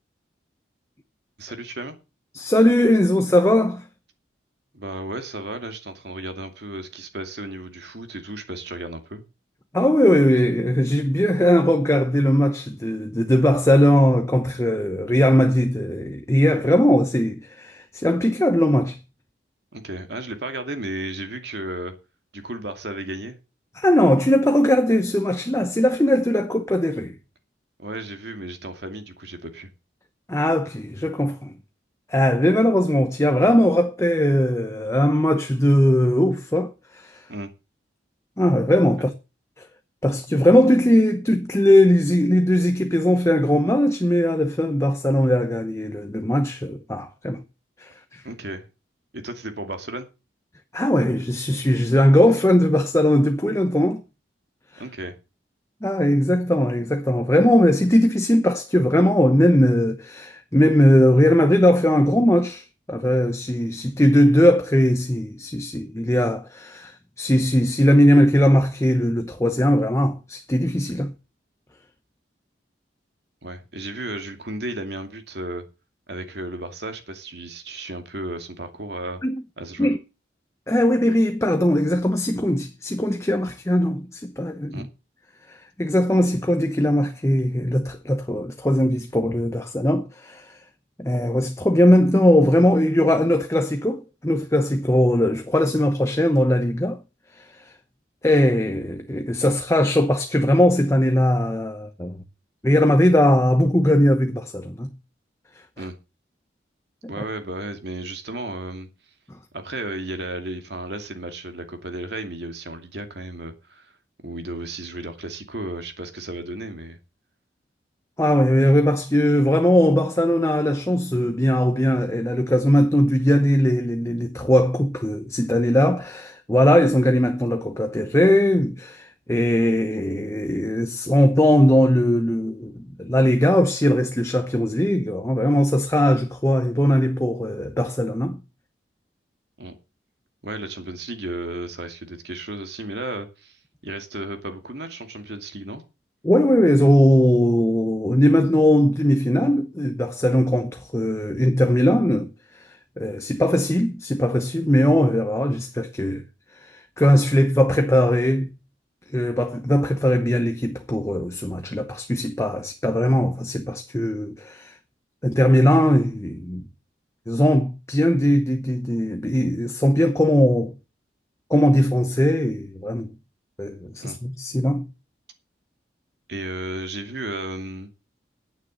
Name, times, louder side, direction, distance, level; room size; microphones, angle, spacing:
voice 1, 1.4-2.0 4.7-9.2 19.7-21.9 22.3-23.4 27.8-29.7 37.3-37.5 48.2-48.7 49.1-50.1 54.8-55.2 73.4-75.6 76.1-79.2 79.6-79.9 84.7-84.9 105.8-106.0 107.1-108.9 109.5-113.9 114.2-117.0 139.6-139.7 140.4-145.8 174.0-174.2 176.3-177.9, right 1 dB, 65° right, 2.4 m, -33 dB
voice 2, 2.3-3.8 9.7-19.0 23.8-27.1 30.3-31.5 32.1-37.3 38.4-39.1 39.6-39.7 40.0-47.4 47.8-48.2 50.7-54.0 54.7-54.8 55.8-71.1 79.2-79.4 79.8-80.0 80.7-84.9 85.5-90.6 91.0-97.0 97.3-97.7 98.2-102.2 102.6-104.9 105.8-105.9 118.2-138.4 146.2-156.2 156.6-158.5 159.1-164.8 165.2-166.7 167.3-170.7 171.5-173.1 173.6-174.9, left 1 dB, 15° left, 0.9 m, -19 dB
10.5 x 8.9 x 6.7 m
head